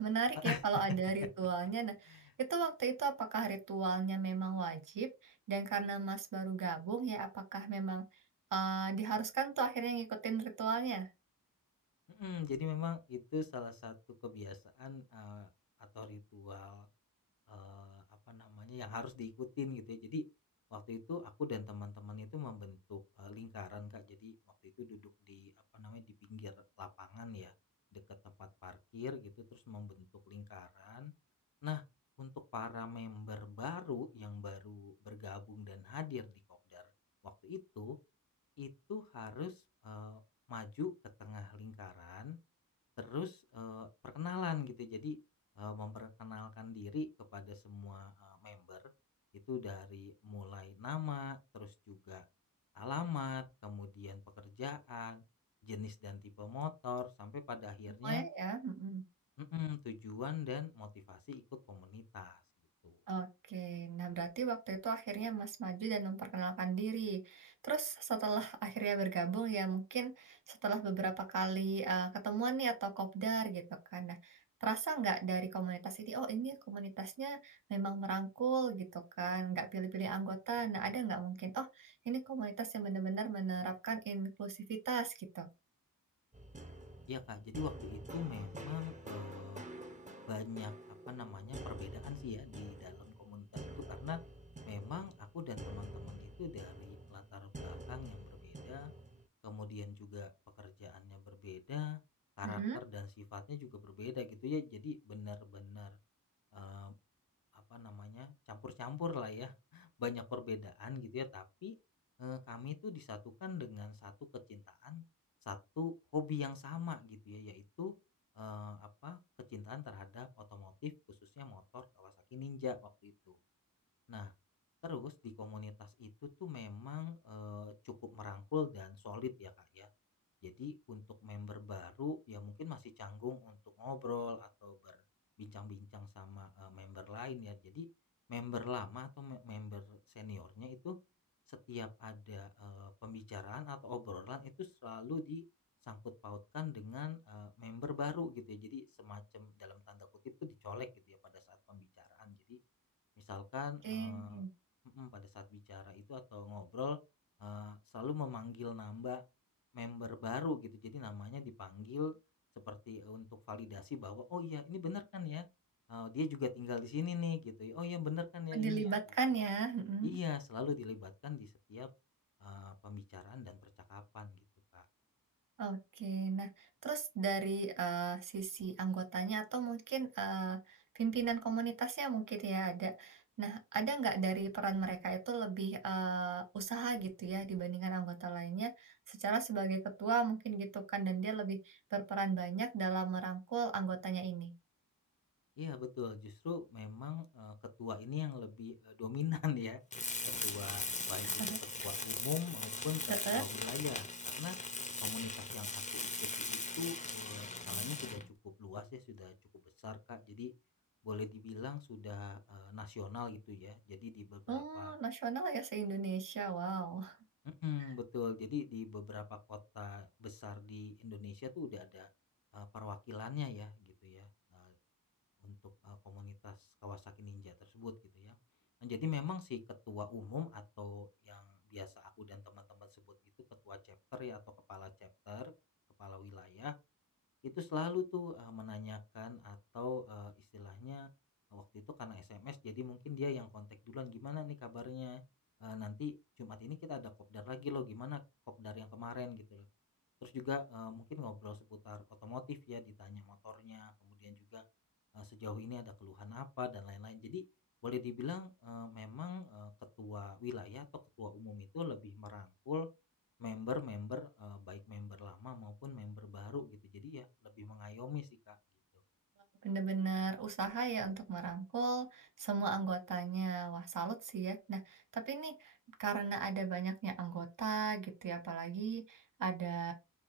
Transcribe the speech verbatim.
Menarik ya kalau ada ritualnya. Nah, itu waktu itu apakah ritualnya memang wajib dan karena Mas baru gabung ya apakah memang, eee, diharuskan tuh akhirnya ngikutin ritualnya? Mhm, jadi memang itu salah satu kebiasaan, eee, atau ritual, eee, apa namanya, yang harus diikutin gitu ya. Jadi waktu itu aku dan teman-teman itu membentuk, eee, lingkaran, Kak. Jadi waktu itu duduk di, apa namanya, di pinggir lapangan ya, dekat tempat parkir gitu, terus membentuk lingkaran. Nah, untuk para member baru yang baru bergabung dan hadir di Kopdar waktu itu, itu harus, eee, maju ke tengah lingkaran, terus, eee, perkenalan gitu. Jadi, eee, memperkenalkan diri kepada semua, eee, member, itu dari mulai nama, terus juga alamat, kemudian pekerjaan, jenis dan tipe motor, sampai pada Semuanya akhirnya ya? Mhm. mhm, tujuan dan motivasi ikut komunitas gitu. Oke, nah berarti waktu itu akhirnya Mas maju dan memperkenalkan diri. Terus setelah akhirnya bergabung ya mungkin setelah beberapa kali, eee, ketemuan nih atau kopdar gitu kan. Nah, terasa nggak dari komunitas ini, oh ini komunitasnya memang merangkul gitu kan, nggak pilih-pilih anggota. Nah ada nggak mungkin, oh ini komunitas yang benar-benar menerapkan inklusivitas gitu? Iya, Kak, jadi waktu itu memang, eee, banyak, apa namanya, perbedaan sih ya di dalam komunitas itu karena memang aku dan teman-teman itu dari latar belakang yang berbeda, kemudian juga pekerjaannya berbeda, karakter Mhm. dan sifatnya juga berbeda gitu ya. Jadi benar-benar, eee, apa namanya, campur-campur lah ya, banyak perbedaan gitu ya, tapi, eee, kami tuh disatukan dengan satu kecintaan, satu hobi yang sama gitu ya, yaitu, eee, apa, kecintaan terhadap otomotif khususnya motor Kawasaki Ninja waktu itu. Nah, terus di komunitas itu tuh memang, eee, cukup merangkul dan solid ya, Kak, ya. Jadi untuk member baru ya mungkin masih canggung untuk ngobrol atau berbincang-bincang sama, eee, member lain ya. Jadi member lama atau me member seniornya itu setiap ada, eee, pembicaraan atau obrolan itu selalu disangkut pautkan dengan, eee, member baru gitu ya. Jadi semacam dalam tanda kutip tuh "dicolek" gitu ya pada saat pembicaraan. Jadi misalkan, eee Oke. mhm, pada saat bicara itu atau ngobrol, eee, selalu memanggil namba member baru gitu. Jadi namanya dipanggil seperti untuk validasi bahwa, "Oh iya ini bener kan ya, eee, dia juga tinggal di sini nih," gitu ya. "Oh iya bener kan ya Oh ini ya," gitu. dilibatkan ya? Mhm. Iya, selalu dilibatkan di setiap, eee, pembicaraan dan percakapan gitu, Kak. Oke. Nah, terus dari, eee, sisi anggotanya atau mungkin, eee, pimpinan komunitasnya mungkin ya ada. Nah, ada nggak dari peran mereka itu lebih, eee, usaha gitu ya dibandingkan anggota lainnya, secara sebagai ketua mungkin gitu kan dan dia lebih berperan banyak dalam merangkul anggotanya ini? Iya betul, justru memang, eee, ketua ini yang lebih, eee, dominan ya, ketua baik itu ketua umum maupun ketua Heeh. wilayah. Karena komunitas yang aku ikuti itu, eee, skalanya sudah cukup luas ya, sudah cukup besar, Kak. Jadi boleh dibilang sudah, eee, nasional gitu ya. Jadi di Oh, beberapa nasional ya se-Indonesia, wow. mhm, betul. Jadi di beberapa kota besar di Indonesia tuh udah ada, eee, perwakilannya ya gitu ya, eee untuk, eee, komunitas Kawasaki Ninja tersebut gitu ya. Nah jadi memang si ketua umum atau yang biasa aku dan teman-teman sebut itu ketua chapter ya atau kepala chapter, kepala wilayah, itu selalu tuh, eee, menanyakan atau, eee, istilahnya waktu itu karena S M S jadi mungkin dia yang kontak duluan, "Gimana nih kabarnya? Eee, nanti Jumat ini kita ada kopdar lagi loh, gimana kopdar yang kemarin?" Gitu loh. Terus juga, eee, mungkin ngobrol seputar otomotif ya, ditanya motornya, kemudian juga, eee, sejauh ini ada keluhan apa dan lain-lain. Jadi boleh dibilang, eee, memang, eee, ketua wilayah atau ketua umum itu lebih merangkul member-member, eee, baik member lama maupun member baru gitu. Jadi ya lebih mengayomi sih, Kak, gitu. Bener-bener usaha ya untuk merangkul semua anggotanya. Wah, salut sih ya. Nah, tapi nih karena ada banyaknya anggota gitu ya, apalagi ada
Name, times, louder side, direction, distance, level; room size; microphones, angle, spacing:
voice 1, 0.0-8.0 8.5-11.1 58.0-59.0 63.1-85.5 102.4-102.8 153.8-154.5 168.5-170.1 175.6-194.5 201.4-201.6 203.1-203.4 214.5-217.1 269.6-275.7 276.0-279.9, right 5 dB, 60° right, 0.7 m, -36 dB
voice 2, 12.1-13.9 14.2-15.5 15.9-16.9 17.5-20.2 20.7-24.3 24.8-26.0 26.3-26.5 26.8-27.5 27.9-28.0 28.4-31.1 31.6-31.8 32.2-36.4 36.7-36.8 37.4-38.0 38.6-40.2 40.5-40.9 41.2-42.4 43.0-43.9 44.1-45.2 45.6-48.8 49.5-52.2 52.7-55.2 55.6-58.2 59.4-61.4 61.7-62.4 62.8-63.0 87.1-89.6 90.3-90.7 91.1-93.6 93.9-94.2 94.7-98.9 99.4-100.3 100.6-102.0 102.4-105.9 106.5-107.0 107.7-111.8 112.2-114.1 114.5-115.0 115.5-117.9 118.4-119.2 119.5-120.9 121.4-123.4 124.1-124.3 124.8-126.1 126.4-129.9 130.4-135.0 135.4-137.9 138.3-141.0 141.5-145.4 145.9-150.1 150.4-152.6 153.2-154.4 154.8-157.0 157.4-159.2 159.7-162.2 162.7-165.5 165.9-169.0 170.0-171.9 172.4-174.4 174.7-174.9 195.6-200.1 200.4-201.3 201.8-204.6 205.0-206.1 206.4-208.2 208.6-210.5 211.0-214.9 217.4-222.1 222.5-224.7 225.4-225.6 225.8-226.5 226.8-228.4 228.8-229.6 229.9-232.9 233.7-233.8 234.1-234.4 234.7-235.5 236.0-236.7 237.4-241.1 241.5-245.2 245.6-248.2 248.6-249.6 250.2-251.6 251.8-254.6 255.1-257.4 257.8-259.7 260.0-260.8 261.2-262.9 263.4-267.3 267.6-268.6, left 6 dB, 75° left, 0.7 m, -43 dB
sound 1, 86.3-99.2, right 1 dB, 20° right, 0.6 m, -49 dB
Tools, 199.9-208.3, left 3 dB, 20° left, 0.5 m, -39 dB
4.5 x 2.8 x 2.4 m
wide cardioid pair, 65°, 35 cm